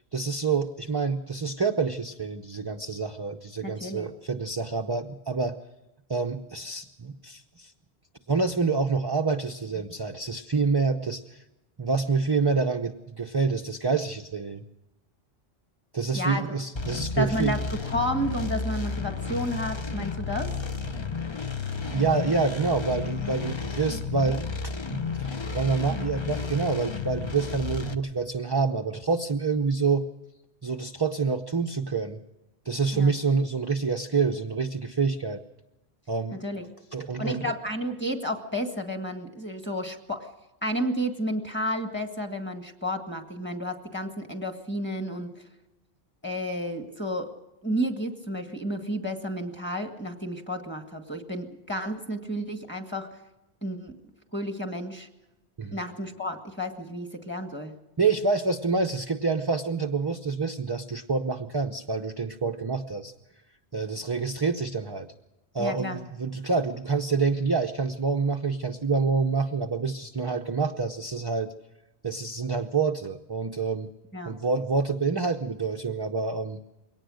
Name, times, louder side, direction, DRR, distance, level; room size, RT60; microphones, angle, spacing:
voice 1, 0.1-5.6 6.1-7.7 8.3-11.4 11.8-14.6 15.9-17.5 21.9-30.1 30.6-32.2 32.6-35.4 36.1-36.4 36.9-37.5 55.6-55.8 58.0-63.1 63.7-65.1 65.5-71.5 72.0-73.9 74.3-76.6, right 4 dB, 25° right, 4 dB, 0.7 m, -27 dB
voice 2, 3.6-4.1 16.1-16.5 17.2-20.5 32.9-33.1 36.3-36.6 37.2-40.3 40.6-45.4 46.2-47.3 47.6-53.1 53.6-53.9 54.3-55.1 55.7-57.7 65.6-66.0 74.1-74.3, equal, 10° left, 5 dB, 1.8 m, -31 dB
sound 1, 16.7-27.9, left 5 dB, 30° left, 0.7 m, -32 dB
22.5 x 18.5 x 6.4 m, 0.95 s
omnidirectional pair, 1.1 m